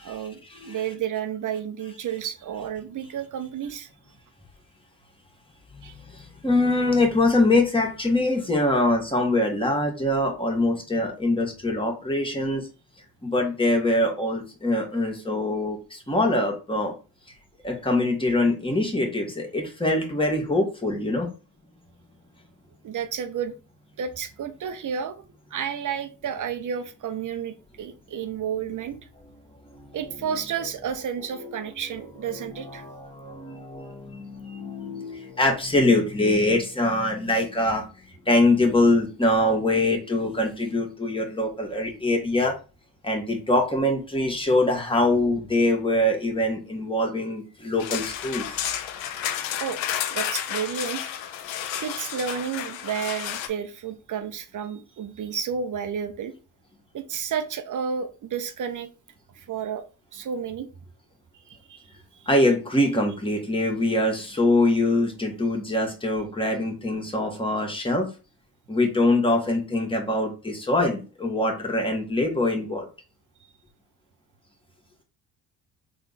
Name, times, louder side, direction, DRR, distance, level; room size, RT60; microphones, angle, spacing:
voice 1, 0.0-3.9 5.8-6.0 22.8-23.5 24.0-25.3 25.5-29.0 29.9-32.8 49.6-49.8 50.1-51.1 51.8-56.3 56.9-58.9 59.4-59.8 60.1-60.7 61.5-61.8, right 7 dB, 45° right, 9 dB, 0.7 m, -31 dB
voice 2, 5.7-12.7 13.2-16.9 17.6-21.3 29.7-29.9 31.4-31.5 32.3-37.8 38.2-42.5 43.0-48.6 62.3-68.1 68.7-72.9, left 2 dB, 10° left, 1 dB, 1.5 m, -23 dB
sound 1, 47.8-53.5, left 10 dB, 75° left, 0.6 m, -31 dB
3.5 x 2.3 x 3.9 m, 0.33 s
hypercardioid pair, 50°, 45 cm